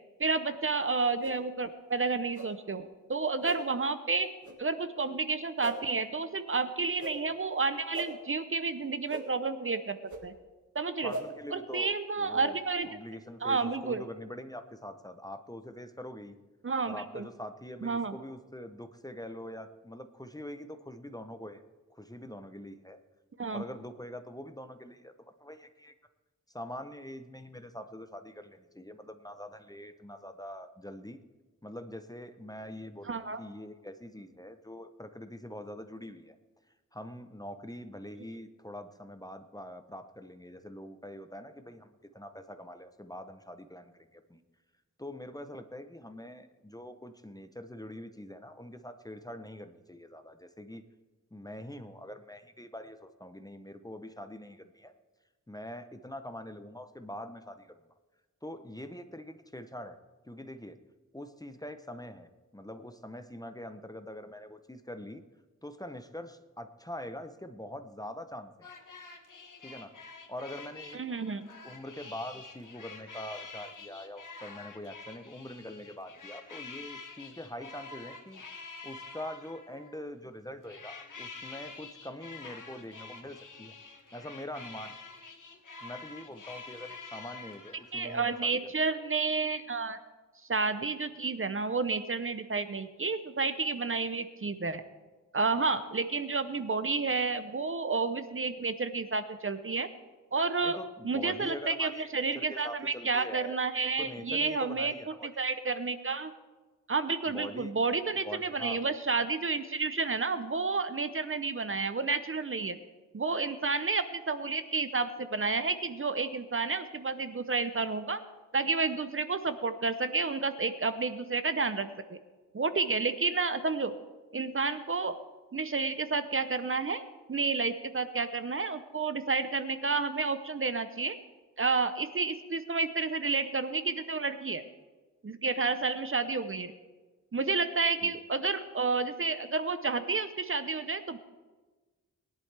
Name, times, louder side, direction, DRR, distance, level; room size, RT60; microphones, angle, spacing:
voice 1, 0.2-4.3 4.6-10.0 10.2-10.3 10.7-11.2 11.5-12.9 13.4-14.0 16.6-17.3 17.8-18.2 23.4-23.6 33.1-33.4 70.9-71.5 87.9-90.0 90.5-94.8 95.3-99.9 100.3-100.8 101.0-104.9 105.2-106.3 106.9-112.8 113.1-118.2 118.5-122.2 122.5-123.9 124.3-125.2 125.5-127.0 127.3-131.2 131.6-134.6 135.2-136.7 137.3-141.2, right 4 dB, 40° right, 11 dB, 0.7 m, -30 dB
sound 1, 1.2-1.4 2.3-2.5 3.4-3.6 4.4-4.6 5.6-5.8 7.0-7.2 7.9-8.1 9.1-9.2 10.1-10.2 11.1-11.2, right 3 dB, 65° right, 1.9 m, -38 dB
voice 2, 11.0-12.6 12.9-16.4 16.9-21.6 21.9-23.0 23.5-25.1 25.4-25.9 26.5-31.2 31.6-36.4 36.9-44.4 45.0-50.8 51.3-54.9 55.5-57.7 58.4-60.0 60.2-60.7 61.1-65.2 65.6-68.7 69.6-69.9 70.3-71.0 71.6-78.4 78.8-83.7 84.1-85.0 85.8-88.6 100.6-103.6 104.0-105.3 107.3-107.7 108.2-108.8 138.0-138.2, left 1 dB, 10° left, 8 dB, 0.7 m, -44 dB
sound 2, 68.6-80.0 80.6-88.4, left 4 dB, 75° left, 1.4 m, -47 dB
20.5 x 11.0 x 3.4 m, 1.3 s
wide cardioid pair, 85°, 32 cm